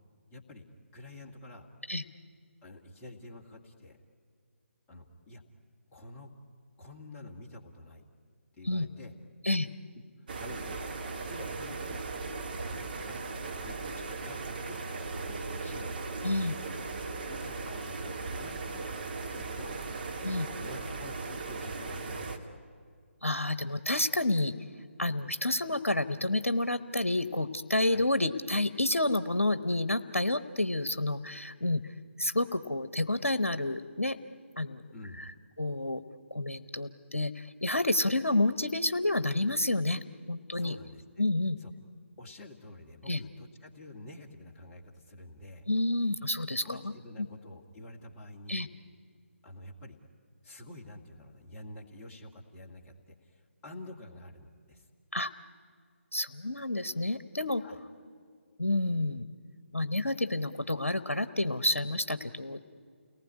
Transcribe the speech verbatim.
やっぱりクライアントから、ええ。あの、いきなり電話かかってきて、あの、いや、このこんなの見たことないって言われうん。て、ええ。ダメだ、それはダメだよって言って、あの、で、ちょっとこう状況みたいな話をして、うん。で、そっかって言って、話を聞いていくと、うん。やっぱり関係を築けてないんですよ。ああ、でも確かに、あの、人様から認めてもらったり、こう期待はい。通り、期待以上のものになったよっていう、その、うん、すごくこう手応えのあるね、あの、うん。こう、コメントって、やはりそれがモチベーションにはなりますよね、ほんとそうなんに。ですね。うんうん。そう。おっしゃる通りで、僕ええ。どっちかというとネガティブな考え方するんで、うーん、あ、そうですか？ポジティブなうん。ことを言われた場合に、ええ。あの、やっぱりすごいなんて言うんだろうな、やんなきゃ、よし、よかった、やんなきゃって安堵感があるんです。あ、そうなんですね。でも、はい。うーん、まあ、ネガティブなことがあるからって今おっしゃいましたけど、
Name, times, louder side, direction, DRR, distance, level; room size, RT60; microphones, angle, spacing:
voice 1, 0.3-0.7 0.9-1.7 2.6-4.0 4.9-5.4 5.9-6.3 6.8-8.1 8.5-9.1 10.2-12.1 13.1-13.2 13.5-14.4 14.7-15.9 17.3-18.9 19.3-19.8 20.6-22.6 27.8-28.1 34.9-35.3 40.5-41.0 41.6-41.7 42.2-45.7 46.6-48.6 49.4-50.0 50.4-54.9 57.6-57.8, left 1 dB, 15° left, -1 dB, 2.0 m, -48 dB
sound 1, 10.3-22.4, right 3 dB, 40° right, 2.1 m, -38 dB
voice 2, 16.2-16.5 20.2-20.5 23.2-24.5 25.0-31.8 32.2-34.2 34.6-34.8 35.6-36.0 36.3-40.8 41.2-41.6 43.1-43.2 45.7-46.7 47.2-47.3 48.5-48.7 55.1-55.3 56.1-57.6 58.6-59.3 59.7-62.6, left 2 dB, 80° left, 12 dB, 1.0 m, -29 dB
29.5 x 19.5 x 9.7 m, 2.2 s
figure-of-eight pair, 145°, 7 cm